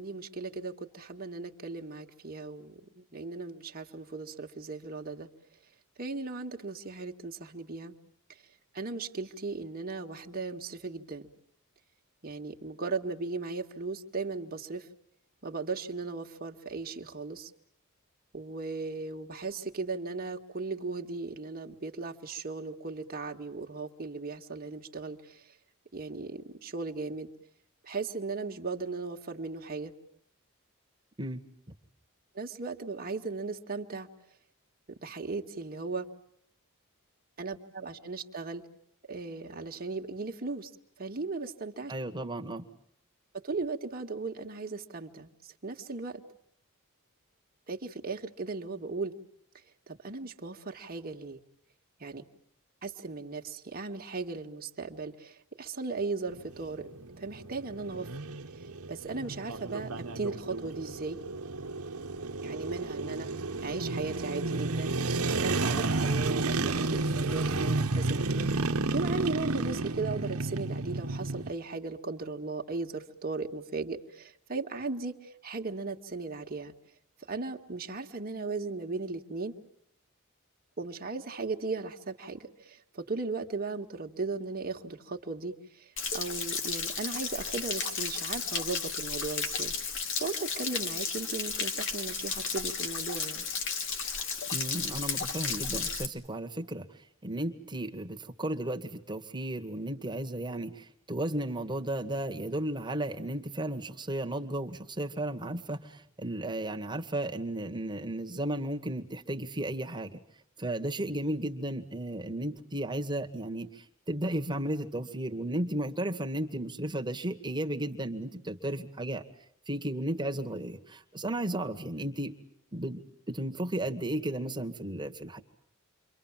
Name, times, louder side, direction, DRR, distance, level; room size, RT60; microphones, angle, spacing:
voice 1, 0.0-5.3 6.0-8.0 8.7-11.3 12.2-14.9 15.4-17.5 18.3-25.4 25.9-27.3 27.8-29.9 32.4-34.1 35.0-36.1 37.4-38.6 39.1-40.7 41.0-41.9 43.4-45.3 45.6-46.2 47.7-49.1 49.9-51.4 52.0-52.2 52.8-56.9 57.2-58.1 58.9-61.2 62.4-63.3 63.6-64.9 65.4-76.7 77.3-79.6 80.8-85.9 86.1-89.7 90.2-93.5, right 3 dB, 45° right, 3 dB, 1.9 m, -37 dB
voice 2, 41.9-42.6 94.5-96.9 97.2-105.9 106.2-110.2 110.6-113.7 114.1-119.2 119.7-122.4 122.7-123.0 123.3-125.4, right 1 dB, 20° right, 4 dB, 1.9 m, -34 dB
sound 1, 56.3-71.5, right 3 dB, 85° right, 1.4 m, -32 dB
Stream / Splash splatter / Trickle dribble, 86.0-96.1, left 5 dB, 60° left, 2.5 m, -33 dB
28.5 x 25.0 x 7.5 m, 0.69 s
head